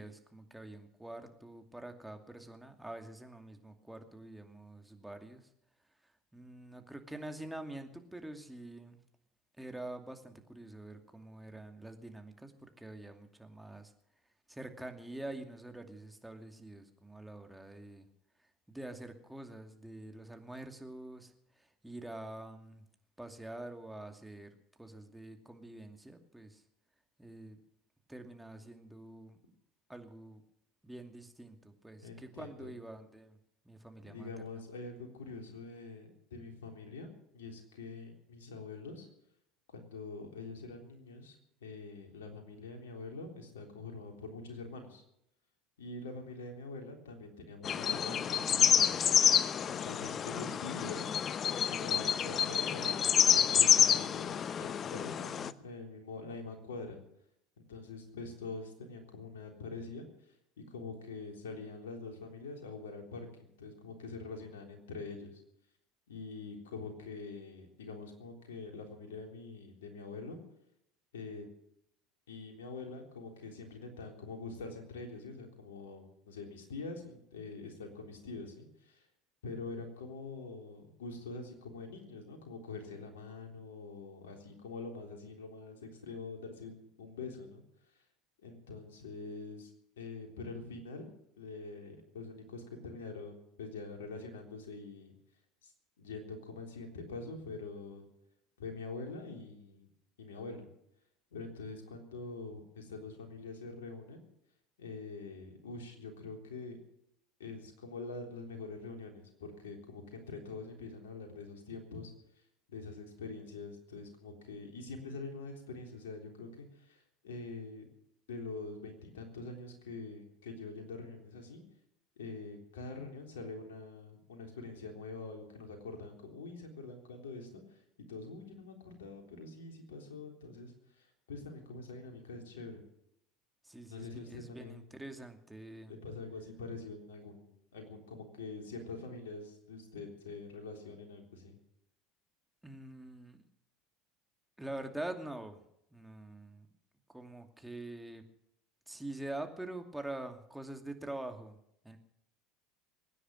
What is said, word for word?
Es como que había un cuarto para cada persona. A veces en un mismo cuarto vivíamos varios. Mm, No creo que en hacinamiento, pero sí era bastante curioso ver cómo eran las dinámicas porque había mucha más cercanía y unos horarios establecidos como a la hora de, de hacer cosas, de los almuerzos, ir a mm, pasear o a hacer cosas de convivencia, pues eh, terminaba siendo algo bien distinto, pues que cuando Entiendo. iba de mi familia materna. Digamos, hay algo curioso de, de mi familia y es que mis abuelos, cuando ellos eran niños, eh, la familia de mi abuelo estaba conformada por muchos hermanos y la familia de mi abuela también tenía muchos hermanos. Entonces los tíos vivían prácticamente en, en el mismo, la misma cuadra. Entonces, pues todos tenían como una edad parecida y como que salían las dos familias a jugar al parque. Entonces, como que se relacionaban entre ellos. Y como que, digamos, como que la familia de mi, de mi abuelo eh, y mi abuela como que siempre intentaban como gustarse entre ellos, ¿sí? O sea, como, no sé, mis tías, eh, estar con mis tíos, ¿sí? Pero eran como gustos así como de niños, ¿no? Como cogerse la mano, así como lo más así, lo más extremo, darse un, un beso, ¿no? Entonces, eh, pero al final, eh, los únicos que terminaron pues ya relacionándose y s- yendo como al siguiente paso fueron, fue mi abuela y, y mi abuelo. Pero entonces cuando estas dos familias se reúnen, eh, ush, yo creo que es como la- las mejores reuniones, porque como que entre todos empiezan a hablar de esos tiempos, de esas experiencias, entonces como que, y siempre salen nuevas experiencias, o sea, yo creo que eh, de los veintitantos años que, que llevo yendo a reuniones así, eh, cada reunión sale una, una experiencia nueva, algo que nos acordan, como, uy, ¿se acuerdan cuando esto? Y todos, uy, yo no me acordaba, pero sí, sí pasó, entonces, pues también como esa dinámica es chévere. Sí, sí, No es, sé si a bi- usted es bien también interesante. le pasa algo así parecido en algún, algún, como que ciertas familias de usted se relacionen, algo así. Mm, la verdad, no. No, como que sí se da, pero para cosas de trabajo.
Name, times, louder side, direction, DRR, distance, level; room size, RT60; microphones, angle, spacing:
voice 1, 0.0-5.5 6.3-9.0 9.6-13.9 14.5-18.1 18.7-22.8 23.2-26.6 27.2-27.6 28.1-29.4 29.9-30.4 30.8-33.4 33.6-34.3 133.6-135.9 142.6-143.4 144.6-145.6 145.9-146.7 147.1-148.2 148.9-151.6 151.8-152.0, right 1 dB, 5° right, 5 dB, 2.5 m, -46 dB
voice 2, 32.0-32.7 34.0-37.1 37.3-39.1 39.7-45.0 45.8-49.0 49.7-51.2 51.7-53.0 53.3-57.0 57.6-65.4 66.1-70.4 71.1-71.5 72.3-79.1 79.4-87.6 88.4-89.7 90.0-91.1 91.4-95.1 95.6-95.7 96.0-98.1 98.6-99.9 100.2-100.7 101.3-104.2 104.8-106.8 107.4-112.1 112.7-117.9 118.3-121.6 122.2-127.8 128.1-132.8 133.8-134.9 135.9-141.5, left 3 dB, 80° left, 3 dB, 3.6 m, -45 dB
sound 1, 47.6-55.5, left 8 dB, 40° left, 0.7 m, -28 dB
23.0 x 9.9 x 6.4 m, 0.75 s
hypercardioid pair, 75°, 0 cm